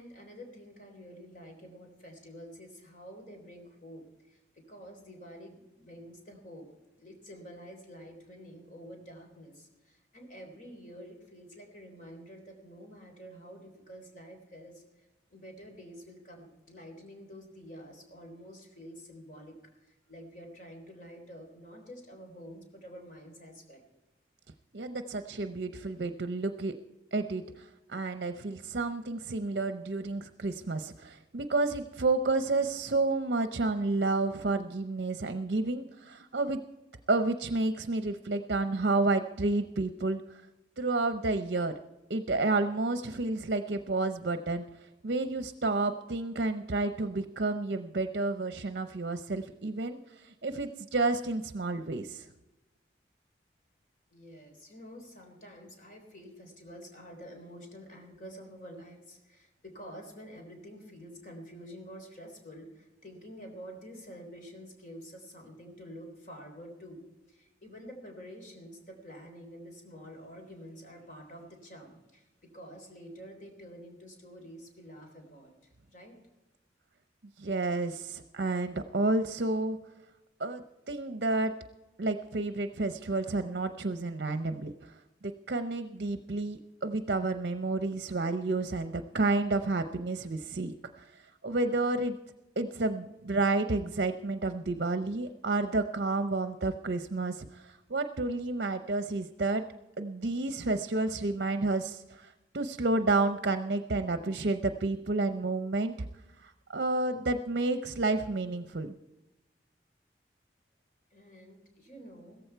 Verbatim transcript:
And another thing I really like about festivals is how they bring hope because Diwali brings the hope. It symbolizes light winning over darkness. And every year it feels like a reminder that no matter how difficult life gets, better days will come. Lightening those diyas almost feels symbolic, like we are trying to light up not just our homes but our minds as well. Yeah, that's such a beautiful way to look i- at it, and I feel something similar during Christmas because it focuses so much on love, forgiveness, and giving, uh, with, uh, which makes me reflect on how I treat people throughout the year. It almost feels like a pause button where you stop, think, and try to become a better version of yourself, even if it's just in small ways. Yes, you know, sometimes I feel festivals are the emotional anchors of our lives because when everything feels confusing or stressful, thinking about these celebrations gives us something to look forward to. Even the preparations, the planning, and the small arguments are part of the charm because later they turn into stories we laugh about, right? Yes, and also uh, think that like favorite festivals are not chosen randomly. They connect deeply with our memories, values, and the kind of happiness we seek. Whether it, it's the bright excitement of Diwali or the calm warmth of Christmas, what truly matters is that these festivals remind us to slow down, connect, and appreciate the people and movement uh, that makes life meaningful. And you know.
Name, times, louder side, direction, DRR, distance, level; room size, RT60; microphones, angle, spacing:
voice 1, 0.0-6.7 7.0-23.9 54.1-75.5 75.9-76.2 111.1-112.4, equal, 45° left, 3 dB, 3.6 m, -48 dB
voice 2, 24.7-26.7 27.1-36.6 37.1-40.4 40.8-41.8 42.1-44.6 45.0-52.3 77.4-79.8 80.4-81.5 82.0-84.9 85.2-92.2 92.6-99.6 100.0-106.1 106.4-108.9, right 2 dB, 60° right, 9 dB, 0.7 m, -30 dB
16.0 x 14.5 x 4.6 m, 1.0 s
head